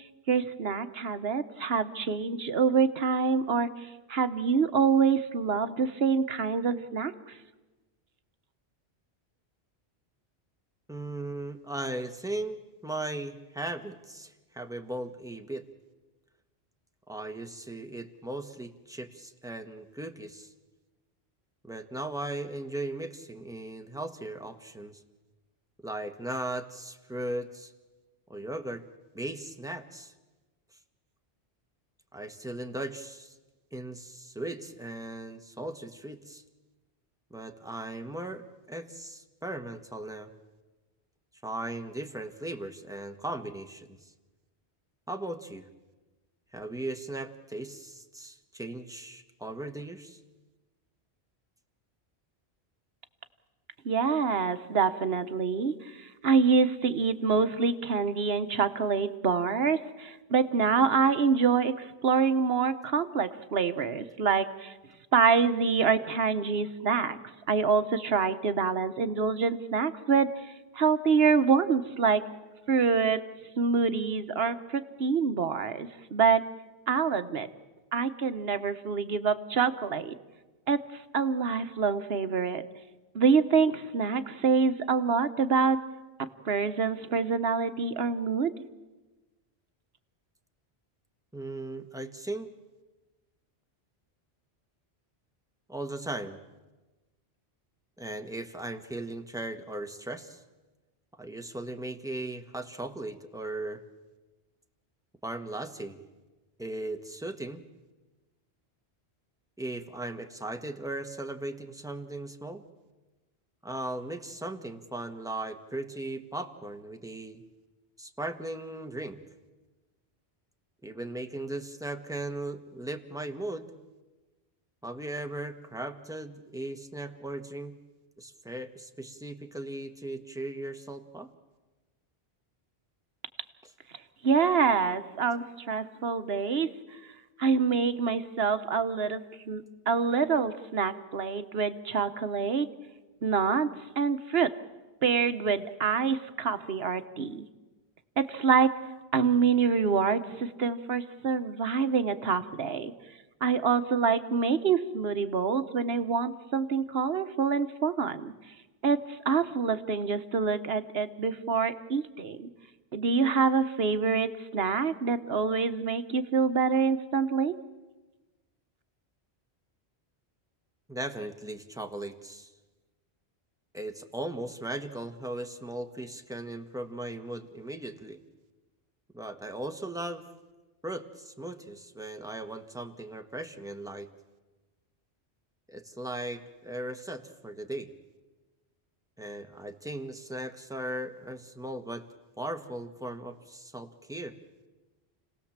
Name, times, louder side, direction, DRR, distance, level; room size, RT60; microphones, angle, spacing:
voice 1, 0.3-7.4 53.8-64.7 65.1-67.2 67.5-70.3 70.7-72.2 72.7-73.2 73.6-76.4 76.9-77.5 77.9-80.1 80.7-82.6 83.1-85.8 86.4-88.5 134.2-136.7 137.4-142.7 143.2-143.7 144.0-144.5 145.0-147.4 148.2-148.7 149.1-152.9 153.4-158.3 158.8-162.5 162.9-167.6, right 5 dB, 65° right, 11 dB, 1.3 m, -26 dB
voice 2, 10.9-12.6 12.8-15.6 17.1-20.5 21.6-25.0 25.8-27.7 28.3-28.8 29.1-30.1 32.1-33.4 33.7-36.4 37.3-40.3 41.4-44.1 45.1-45.6 46.5-50.2 91.3-92.5 95.7-96.4 98.0-100.4 101.2-103.8 105.2-106.0 106.6-107.6 109.6-112.6 113.6-117.4 118.0-119.2 120.8-123.7 124.8-127.7 128.2-131.3 170.9-172.5 173.7-178.2 179.1-180.3 180.8-184.1 185.7-187.9 189.2-192.1 192.4-194.4, right 1 dB, 5° right, 6 dB, 1.3 m, -37 dB
29.5 x 18.0 x 7.3 m, 1.2 s
omnidirectional pair, 1.1 m